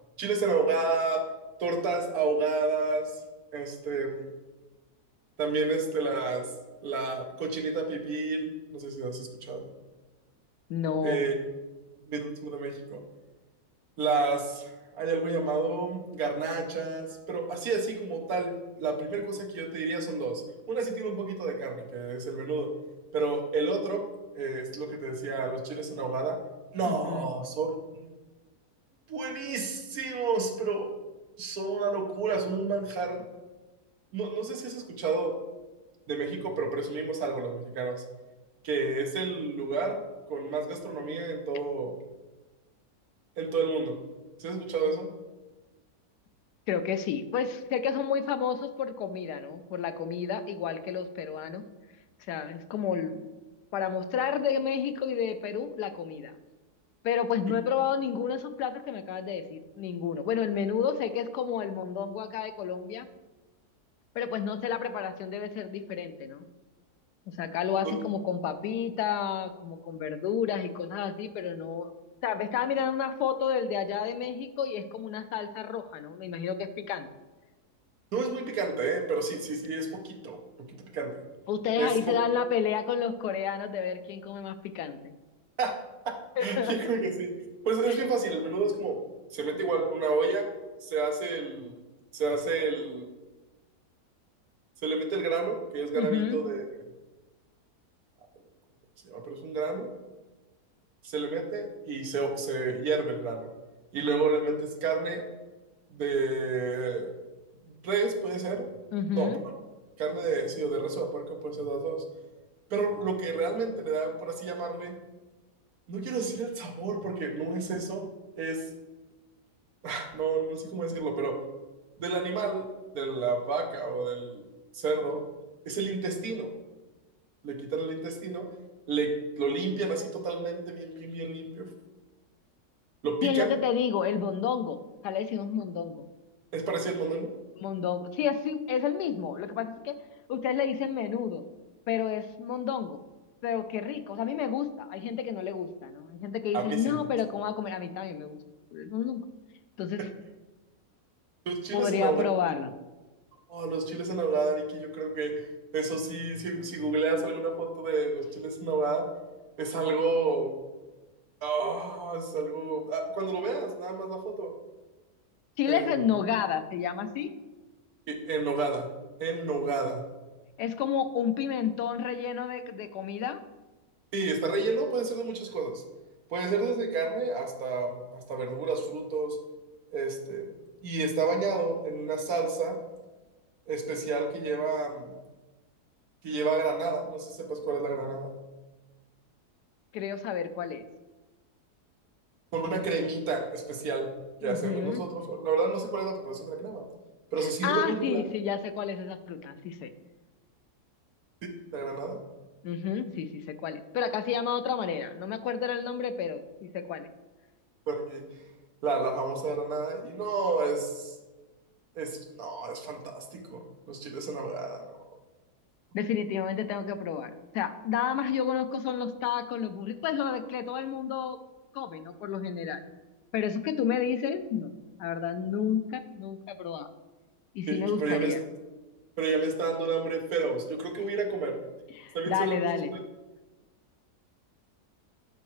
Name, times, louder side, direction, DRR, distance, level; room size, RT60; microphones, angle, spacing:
voice 1, 0.2-1.2 1.6-3.1 3.5-4.3 5.4-6.5 6.8-9.6 11.0-11.3 12.0-13.0 14.0-18.5 18.8-22.7 23.1-24.0 24.3-26.4 26.7-28.1 29.1-30.9 31.4-33.2 34.1-35.3 36.1-38.0 38.6-40.0 40.3-41.9 43.4-44.0 44.4-45.1 67.8-67.9 78.1-81.2 81.8-82.2 85.6-85.7 86.1-86.2 86.4-87.3 87.6-89.0 89.3-90.5 90.8-91.7 92.1-93.1 94.8-96.6 99.0-99.9 101.0-103.5 103.9-105.3 105.9-107.1 107.7-108.7 109.1-109.3 110.0-112.0 112.7-115.0 115.9-118.0 118.4-118.6 119.8-121.4 122.0-122.7 122.9-124.4 124.7-125.2 125.7-126.5 127.4-128.5 128.9-129.1 129.4-131.7 133.0-133.5 136.5-137.3 146.5-147.0 151.5-152.2 153.5-155.4 155.7-159.1 159.6-160.5 161.4-164.5 165.7-166.0 168.1-168.9 169.2-170.0 174.1-175.8 176.3-179.4 179.9-180.5 180.8-182.8 183.7-185.2 186.2-188.3 192.5-194.1 194.4-196.9 197.3-198.2 201.4-202.2 207.9-208.2 208.8-211.1 212.0-213.6 213.9-215.0 227.7-228.3 229.2-231.6 232.1-233.0, right 4 dB, 70° right, 4 dB, 1.3 m, -30 dB
voice 2, 10.7-11.2 26.8-27.3 46.7-51.7 52.3-53.3 53.7-56.3 57.0-63.1 64.1-66.4 67.3-71.9 72.2-77.1 81.5-85.1 86.4-86.8 87.8-88.0 95.9-96.4 108.9-109.4 133.2-136.0 137.5-140.0 140.3-141.4 141.9-143.0 143.4-148.4 148.7-149.2 149.8-150.1 151.7-152.7 165.6-167.3 170.6-173.4 189.9-190.8 194.4-195.0 197.4-199.9 202.6-207.1 215.9-221.4 221.7-222.8 223.3-224.7 225.0-226.9 227.5-228.4 231.9-232.9, left 8 dB, 85° left, 11 dB, 1.2 m, -30 dB
10.5 x 4.7 x 3.1 m, 1.1 s
omnidirectional pair, 1.7 m